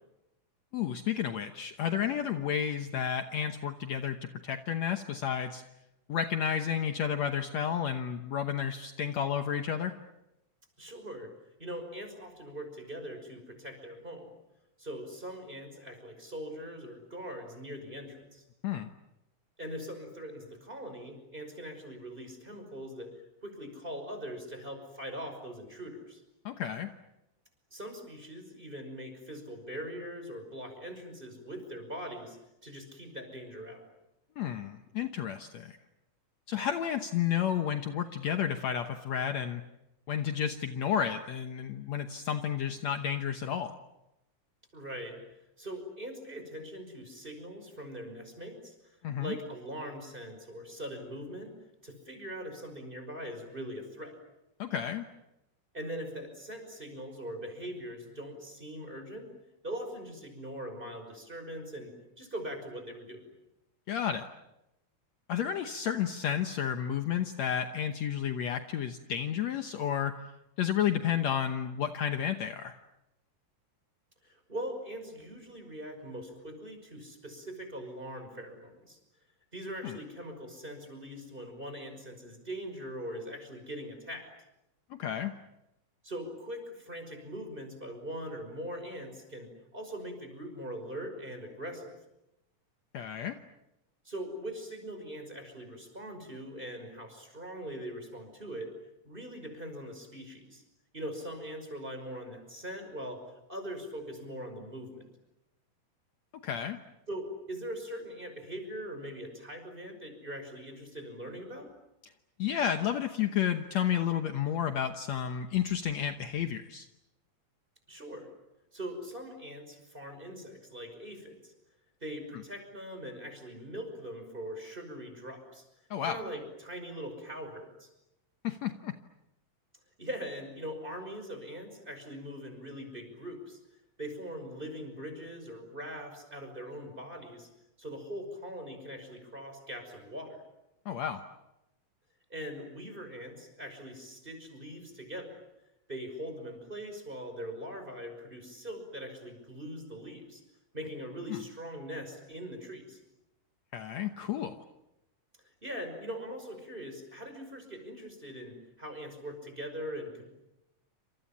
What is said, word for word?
Ooh, speaking of which, are there any other ways that ants work together to protect their nest besides recognizing each other by their smell and rubbing their stink all over each other? Sure. You know, ants often work together to protect their home. So some ants act like soldiers or guards near the entrance. Hmm. And if something threatens the colony, ants can actually release chemicals that quickly call others to help fight off those intruders. Okay. Some species even make physical barriers or block entrances with their bodies to just keep that danger out. Hmm. Interesting. So, how do ants know when to work together to fight off a threat and when to just ignore it and when it's something just not dangerous at all? Right. So ants pay attention to signals from their nestmates, like Hmm. alarm sense or sudden movement, to figure out if something nearby is really a threat. Okay. And then if that scent signals or behaviors don't seem urgent, they'll often just ignore a mild disturbance and just go back to what they were doing. Got it. Are there any certain scents or movements that ants usually react to as dangerous, or does it really depend on what kind of ant they are? Well, ants usually react most quickly to specific alarm pheromones. These are Hmm. actually chemical scents released when one ant senses danger or is actually getting attacked. Okay. So, quick, frantic movements by one or more ants can also make the group more alert and aggressive. Okay. So, which signal the ants actually respond to and how strongly they respond to it really depends on the species. You know, some ants rely more on that scent, while others focus more on the movement. Okay. So, is there a certain ant behavior or maybe a type of ant that you're actually interested in learning about? Yeah, I'd love it if you could tell me a little bit more about some interesting ant behaviors. Sure. So, some ants farm insects like aphids. They Hmm. protect them and actually milk them for sugary drops, Oh, kind of wow. like tiny little cowherds. Yeah, and you know, armies of ants actually move in really big groups. They form living bridges or rafts out of their own bodies so the whole colony can actually cross gaps of water. Oh, wow. And weaver ants actually stitch leaves together. They hold them in place while their larvae produce silk that actually glues the leaves, making a really Hmm. strong nest in the trees. Okay, cool. Yeah, and you know, I'm also curious, how did you first get interested in how ants work together and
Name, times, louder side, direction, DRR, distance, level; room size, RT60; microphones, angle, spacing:
voice 1, 0.7-5.6 6.1-9.9 18.6-18.9 26.5-26.9 34.4-35.8 36.5-39.6 40.1-43.7 49.0-49.4 54.6-55.1 63.9-64.3 65.3-70.2 70.6-72.8 79.8-80.0 84.9-85.3 92.9-93.4 106.4-106.8 112.4-116.9 125.9-126.2 128.4-129.0 140.9-141.2 151.3-151.4 153.7-154.6, left 9 dB, 65° left, 7 dB, 2.1 m, -31 dB
voice 2, 10.8-11.3 11.6-14.3 14.8-18.4 19.6-23.1 23.4-26.2 27.7-33.9 44.7-45.2 45.6-51.6 51.8-54.2 55.7-59.3 59.6-63.3 74.2-79.0 79.5-84.3 86.0-92.0 94.0-98.7 99.0-100.6 100.9-103.2 103.5-105.1 107.1-111.7 117.9-118.3 118.7-121.5 122.0-125.6 126.0-127.9 130.0-133.6 134.0-137.5 137.8-140.4 142.3-145.4 145.9-150.4 150.7-153.0 155.4-160.2, equal, 15° right, 6 dB, 5.6 m, -41 dB
28.0 x 27.5 x 7.4 m, 0.90 s
omnidirectional pair, 3.6 m